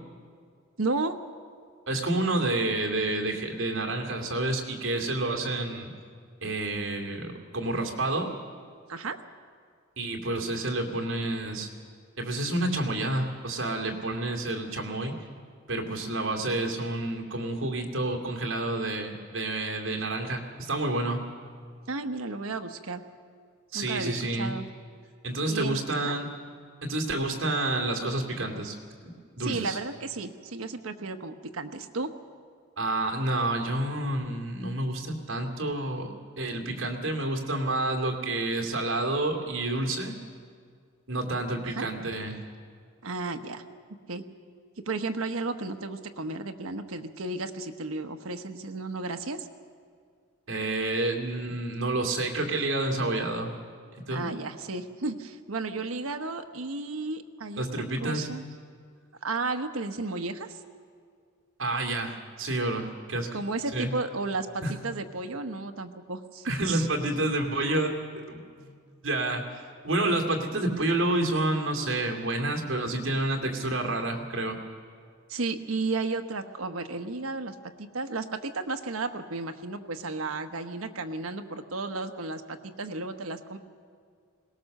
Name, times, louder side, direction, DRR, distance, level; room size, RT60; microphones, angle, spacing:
voice 1, 0.8-1.2 8.9-9.2 21.9-23.0 23.7-24.6 25.5-26.1 29.4-32.1 41.6-41.9 43.0-43.6 44.1-44.2 44.9-49.5 54.1-58.4 59.2-60.6 63.3-66.9 75.3-83.6, right 3 dB, 85° right, 6 dB, 1.1 m, -33 dB
voice 2, 1.9-5.9 6.4-8.3 10.0-11.7 12.2-15.1 15.7-20.4 20.7-21.2 23.7-24.5 25.2-26.3 26.8-28.8 29.0-29.8 32.8-36.1 36.4-40.1 41.1-42.4 50.5-53.5 54.1-54.3 57.6-58.3 61.6-63.3 63.7-63.9 64.6-64.7 66.4-67.9 68.3-68.8 69.0-69.4 69.8-74.6, right 2 dB, 65° right, 1 dB, 2.5 m, -29 dB
21.5 x 19.0 x 6.6 m, 2.1 s
head